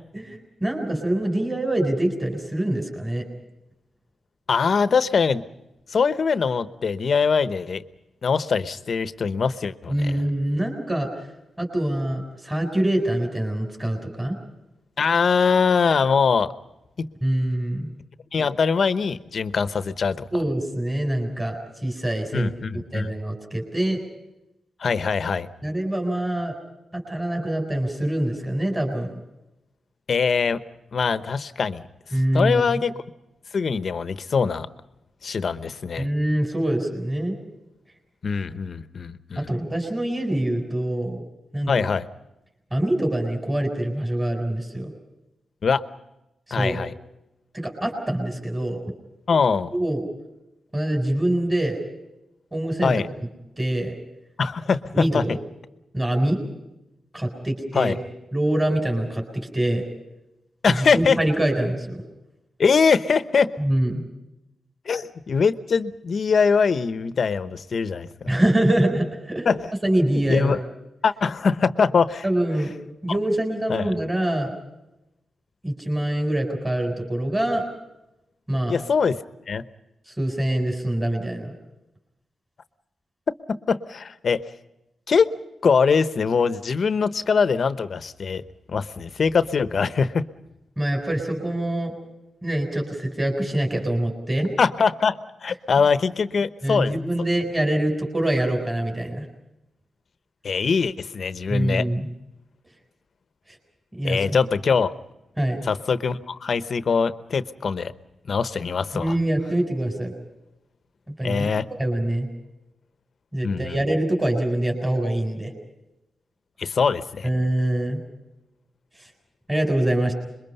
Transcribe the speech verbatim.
なんかそれも ディーアイワイ でできたりするんですかね。ああ、確かに、そういう不便なものって ディーアイワイ で直したりしてる人いますようーね。ん、なんか、あとはサーキュレーターみたいなの使うとか。ああ、もう、うーん、に当たる前に循環させちゃうとか。そうですね。なんか小さいうんう扇風機みたいんうん。なのをつけて、はいはいはい。やればまあ、当たらなくなったりもするんですかね、多分。ええまあ確かに。うそれは結ーん、構すぐにでもできそうな手段ですうね。ーん、そうですよね。うんうんうんうあとん。私の家で言うと、なんかはいはい。網戸がね、壊れてる場所があるんですよ。うわ。はいはい。そう。てか、あったんですけど、うん。を、この間自分でホームセンはい。ターに行って、網戸はい。の網買ってきはい。て、ローラーみたいなの買ってきて、自分で張り替えたんですよ。ええうん。めっちゃ ディーアイワイ みたいなことしてるじゃないですか。まさに え、ま ディーアイワイ。あ 多分、業者に頼んだはい。ら、いちまん円ぐらいかかるところが、いや、まあ、そうですよね。数千円で済んだみたいな。え、結構あれですね。もう自分の力で何とかしてますね。生活力ある。まあ、やっぱりそこも、ね、ちょっと節約しなきゃと思って、あ、まあ結局、うん、自そうです。そ、分でやれるところはやろうかなみたいな。え、いいですね。自う分で。ん。いや、えーちょっとそう。今日、はい。早速排水口手突っ込んで直してみますわ。うん、やってみてください。やっぱり え ディーアイワイ はね、ー、うんう絶対やれん。るとこは自分でやった方がいいんで。え、そうですうね。ん。ありがとうございました。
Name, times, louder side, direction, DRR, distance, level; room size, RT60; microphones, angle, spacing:
voice 1, 0.3-3.2 9.9-11.1 11.6-14.4 17.2-17.9 20.3-21.6 21.8-24.0 25.6-26.5 26.9-29.1 32.1-32.8 36.0-37.4 39.4-41.2 41.5-41.9 42.7-44.9 46.6-46.8 47.5-48.8 49.7-50.0 50.7-51.8 52.5-52.9 53.6-53.9 54.9-55.3 55.9-56.4 57.1-57.9 58.3-59.2 59.5-59.8 60.7-62.0 63.6-64.0 68.3-69.5 69.8-70.6 72.2-72.7 73.0-74.6 75.6-77.6 78.5-78.8 80.2-81.5 90.8-91.9 92.4-94.5 96.6-99.3 101.5-102.1 103.9-104.4 105.4-105.6 108.9-110.1 111.2-111.5 111.8-112.3 113.3-115.5 117.2-118.0 119.5-120.1, right 1 dB, 15° right, 3 dB, 4.2 m, -24 dB
voice 2, 4.5-5.4 5.9-7.8 8.2-10.2 15.0-16.5 18.3-20.2 22.3-23.1 24.8-25.5 30.1-30.6 30.9-31.8 32.3-32.9 33.5-34.7 35.2-36.1 38.2-39.6 41.7-42.1 45.6-45.8 46.5-46.9 49.3-49.7 52.8-53.1 54.4-55.2 57.7-58.0 60.6-61.2 62.6-63.5 64.9-68.3 69.4-69.7 70.3-70.6 71.0-72.2 73.7-73.9 78.7-79.6 83.5-84.4 85.1-85.3 85.6-88.4 88.7-90.3 94.6-97.0 100.4-101.9 104.0-104.9 105.6-107.9 108.3-109.1 111.2-111.7 113.4-113.8 116.6-117.3, left 5 dB, 50° left, 12 dB, 0.9 m, -22 dB
27.0 x 22.0 x 5.5 m, 0.93 s
wide cardioid pair, 130°, 0 cm